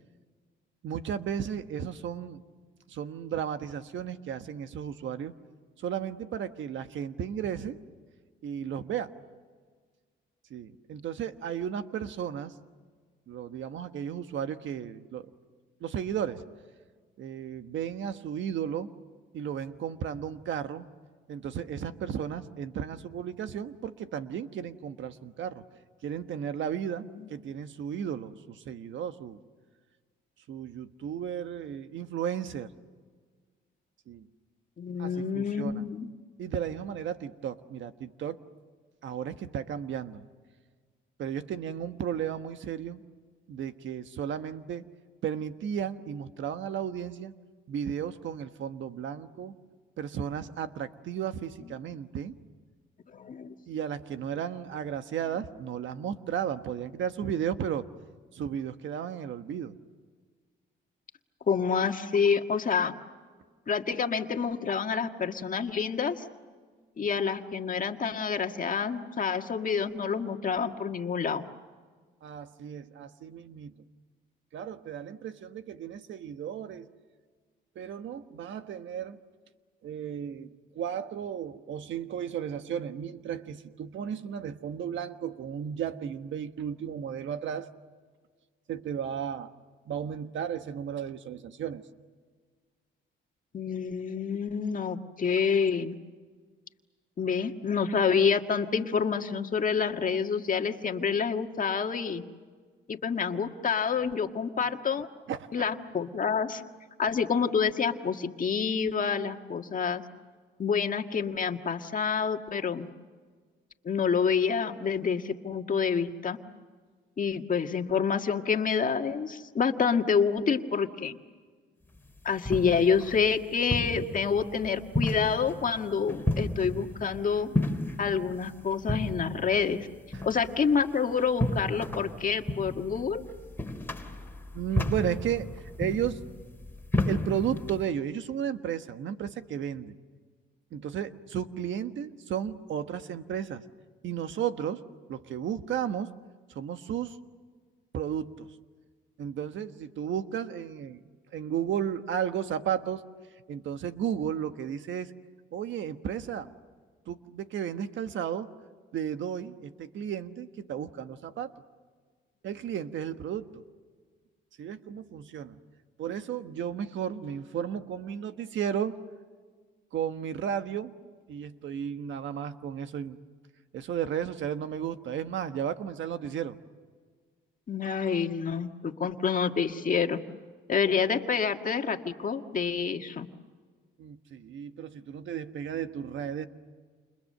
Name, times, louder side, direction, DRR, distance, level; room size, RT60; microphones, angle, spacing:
voice 1, 0.8-2.4 2.9-5.3 5.8-7.8 8.4-9.1 10.5-12.5 13.3-15.2 15.8-16.4 17.2-18.9 19.3-20.9 21.3-25.6 26.0-29.4 30.5-32.7 34.1-34.3 35.0-35.8 36.4-38.4 39.0-40.3 41.2-43.0 43.5-44.8 45.2-47.3 47.7-49.5 50.0-52.4 53.7-57.9 58.3-59.7 72.2-73.7 74.5-76.9 77.7-79.2 79.8-87.7 88.7-89.5 89.9-91.8 105.3-105.6 130.1-130.2 134.5-136.2 137.0-139.9 140.7-143.6 144.0-144.8 145.1-146.1 146.5-147.2 147.9-148.5 149.2-151.0 151.3-153.0 153.5-155.1 155.5-156.5 157.1-158.5 158.9-161.5 162.4-163.6 164.6-165.6 166.0-169.0 169.9-173.2 173.7-176.6 184.0-186.5, right 9 dB, 70° right, 9 dB, 1.4 m, -34 dB
voice 2, 34.8-36.1 53.1-53.5 61.5-62.9 63.7-66.2 67.0-71.4 93.5-96.0 97.2-102.2 102.9-105.1 105.5-106.6 107.0-110.0 110.6-112.9 113.8-116.4 117.2-121.2 122.2-127.6 128.0-129.9 130.2-133.2 177.7-180.2 180.7-183.3, left 6 dB, 40° left, 5 dB, 1.8 m, -28 dB
sound 1, 121.9-137.8, left 1 dB, 10° left, 3.3 m, -33 dB
30.0 x 28.5 x 6.7 m, 1.5 s
cardioid pair, 90°, 20 cm